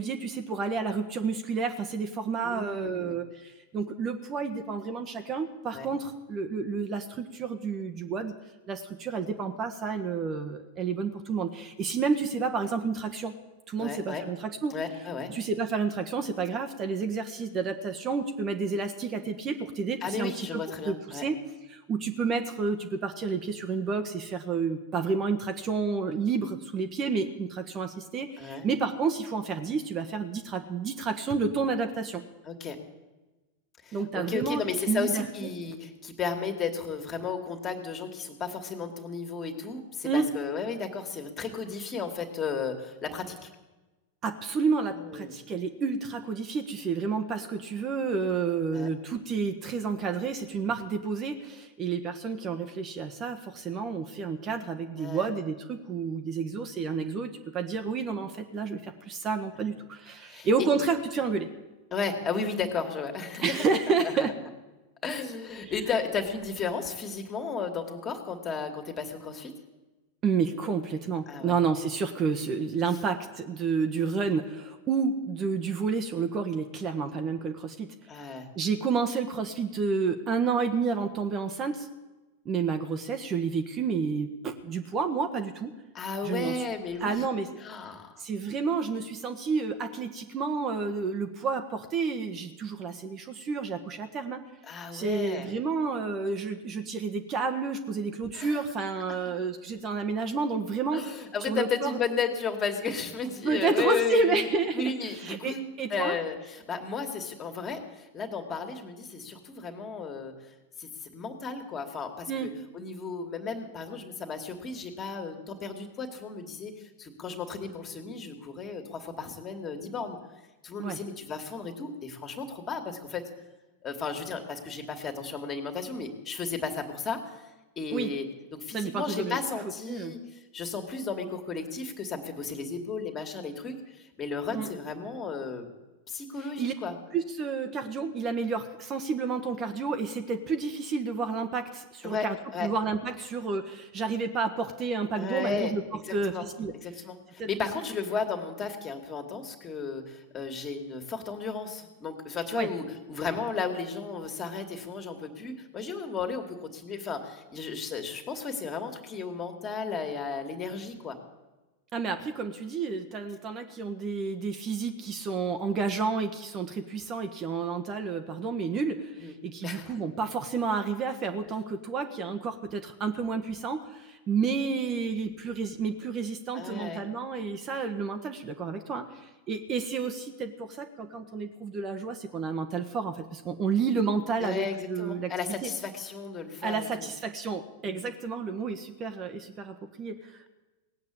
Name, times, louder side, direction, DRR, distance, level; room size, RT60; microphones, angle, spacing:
voice 1, 0.0-8.3 8.7-13.3 13.7-14.8 15.3-21.3 21.7-32.2 33.9-34.6 34.9-35.5 40.0-40.3 44.2-61.5 63.4-64.3 70.2-77.9 78.5-81.9 82.4-85.7 86.2-86.6 87.0-87.5 88.2-94.4 94.9-101.0 101.5-101.9 103.4-106.1 112.3-112.5 120.8-121.0 127.9-128.1 128.7-129.4 129.9-130.1 134.5-134.7 136.6-136.7 137.1-142.3 142.6-145.8 146.1-146.7 147.4-147.5 152.5-152.7 161.9-179.0 179.5-185.7 186.6-190.5, right 5 dB, 30° right, 7 dB, 1.3 m, -30 dB
voice 2, 2.4-3.2 5.7-5.9 13.8-14.2 14.7-15.3 20.0-21.2 28.4-28.7 32.4-32.8 33.8-43.5 44.9-45.3 48.7-48.9 55.0-55.3 59.5-59.7 60.2-60.7 61.9-63.6 64.0-64.3 65.0-69.5 71.3-71.5 78.1-78.5 85.9-87.3 87.6-88.2 94.6-95.5 98.3-98.6 99.1-99.3 100.9-104.5 104.8-110.5 110.8-112.5 112.7-120.2 120.6-123.2 123.8-127.2 127.8-128.2 128.5-130.2 130.5-135.7 136.1-137.0 142.0-142.7 145.2-145.7 146.1-146.5 146.8-161.2 169.2-169.3 169.6-169.9 176.5-177.0 184.4-187.1 187.8-188.0, left 5 dB, 25° left, 5 dB, 2.4 m, -34 dB
18.0 x 8.2 x 8.6 m, 1.1 s
figure-of-eight pair, 90°, 0 cm